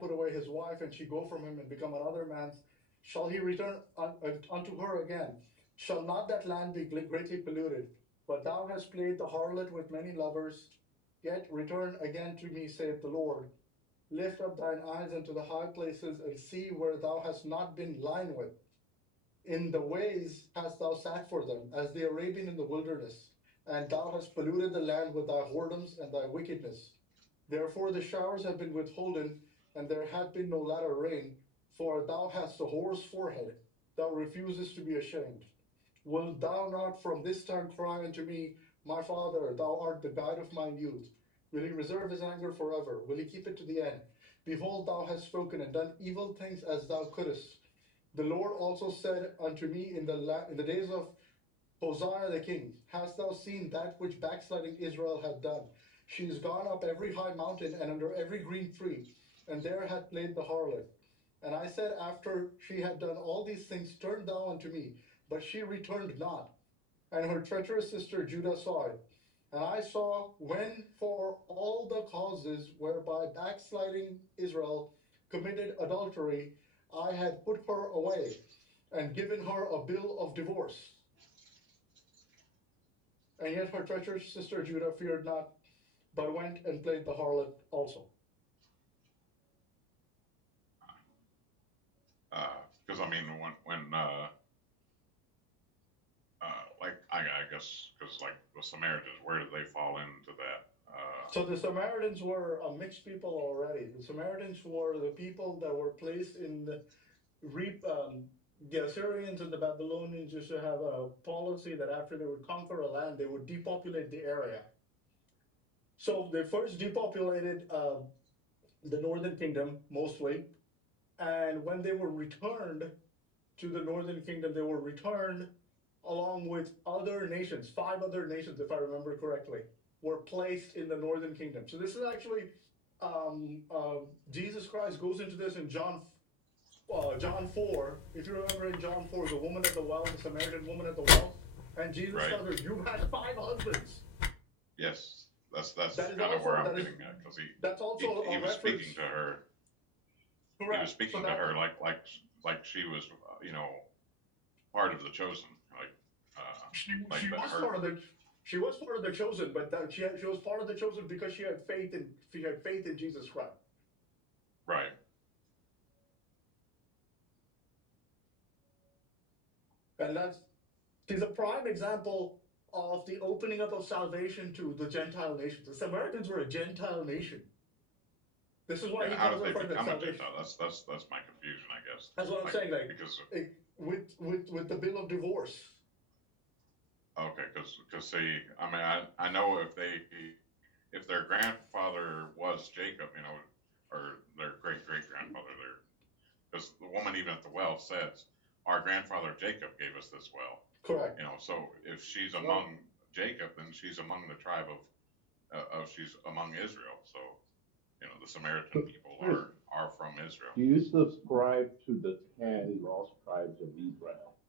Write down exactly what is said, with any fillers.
put away his wife, and she go from him and become another man's, shall he return un unto her again? Shall not that land be greatly polluted? But thou hast played the harlot with many lovers, yet return again to me, saith the Lord. Lift up thine eyes unto the high places, and see where thou hast not been lying with. In the ways hast thou sat for them, as the Arabian in the wilderness, and thou hast polluted the land with thy whoredoms and thy wickedness. Therefore the showers have been withholden, and there hath been no latter rain, for thou hast a whore's forehead, thou refusest to be ashamed. Wilt thou not from this time cry unto me, My Father, thou art the guide of mine youth? Will he reserve his anger forever? Will he keep it to the end? Behold, thou hast spoken and done evil things as thou couldest. The Lord also said unto me in the, la in the days of Hosea the king, Hast thou seen that which backsliding Israel hath done? She is gone up every high mountain and under every green tree, and there hath played the harlot. And I said, after she had done all these things, Turn thou unto me. But she returned not, and her treacherous sister Judah saw it. And I saw when for all the causes whereby backsliding Israel committed adultery, I had put her away, and given her a bill of divorce. And yet her treacherous sister Judah feared not, but went and played the harlot also. Because, uh, I mean, when, when uh, uh, like, I, I guess, because, like, the Samaritans, where did they fall into that? Uh, so the Samaritans were a mixed people already. The Samaritans were the people that were placed in the, um, the Assyrians and the Babylonians used to have a policy that after they would conquer a land, they would depopulate the area. So they first depopulated uh, the northern kingdom, mostly. And when they were returned to the northern kingdom, they were returned along with other nations, five other nations, if I remember correctly, were placed in the northern kingdom. So this is actually, um, uh, Jesus Christ goes into this in John uh, John four. If you remember in John four, the woman at the well, the Samaritan woman at the well, and Jesus right. tells her, you had five husbands. Yes, that's that's that kind of where I'm getting at, because he, that's also he, he was reference. speaking to her. Correct. He was speaking so to her like like like she was, uh, you know, part of the chosen. Like, uh, she, like she was her. part of the she was part of the chosen, but that she had, she was part of the chosen because she had faith in she had faith in Jesus Christ. Right. And that's she's a prime example of the opening up of salvation to the Gentile nations. The Samaritans were a Gentile nation. This is why yeah, he calls it from salvation. That's that's that's my confusion, I guess. That's what I'm like, saying, like because it, with with with the bill of divorce. Okay, because because see, I mean, I I know if they if their grandfather was Jacob, you know, or their great great grandfather, there, because the woman even at the well says, our grandfather Jacob gave us this well. Correct. You know, so if she's among yeah. Jacob, then she's among the tribe of uh, of she's among Israel. So. You know, the Samaritan people are, are from Israel. Do you subscribe to the ten lost tribes of Israel?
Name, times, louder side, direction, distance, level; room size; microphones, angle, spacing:
voice 1, 0.0-2.6 3.0-5.3 5.8-7.8 8.3-10.7 11.2-13.5 14.1-18.5 19.4-23.3 23.7-26.9 27.5-29.3 29.7-31.3 31.7-33.5 34.0-35.4 36.0-38.5 38.8-41.0 41.5-47.6 48.1-51.1 51.8-60.8 61.4-66.5 67.1-68.9 69.5-74.8 75.3-76.5 76.9-78.4 78.9-81.0 83.4-85.4 86.1-88.0 101.3-106.8 107.4-108.3 108.6-114.7 116.0-118.1 118.8-120.4 121.2-122.9 123.6-125.5 126.0-129.6 130.0-132.5 133.0-136.0 136.9-141.3 141.8-144.0 145.9-146.9 147.2-147.3 147.6-148.9 150.6-151.4 156.7-157.9 158.4-163.5 170.0-170.4 171.1-172.3 172.7-177.4 178.7-180.2 182.2-182.9 183.3-183.5 183.8-185.8 200.8-201.1, left 1 dB, 5° right, 0.7 m, -37 dB
voice 2, 92.3-94.3 96.4-100.6 100.9-101.3 142.1-142.4 144.8-145.3 145.5-147.5 148.2-149.4 150.7-153.8 154.7-155.9 156.3-156.7 157.1-157.7 164.7-164.9 179.0-182.1 182.4-182.5 183.0-183.2 187.2-190.3 191.1-193.4 193.9-195.8 196.5-198.1 198.7-200.6 201.2-202.8 203.1-204.8 205.5-207.3 208.0-209.5 209.7-210.6, right 3 dB, 30° right, 0.3 m, -38 dB
sound 1, 136.9-144.3, left 7 dB, 55° left, 0.5 m, -35 dB
voice 3, 210.6-212.1 212.4-214.3, right 7 dB, 90° right, 0.6 m, -32 dB
2.2 x 2.2 x 3.1 m
supercardioid pair, 130°, 47 cm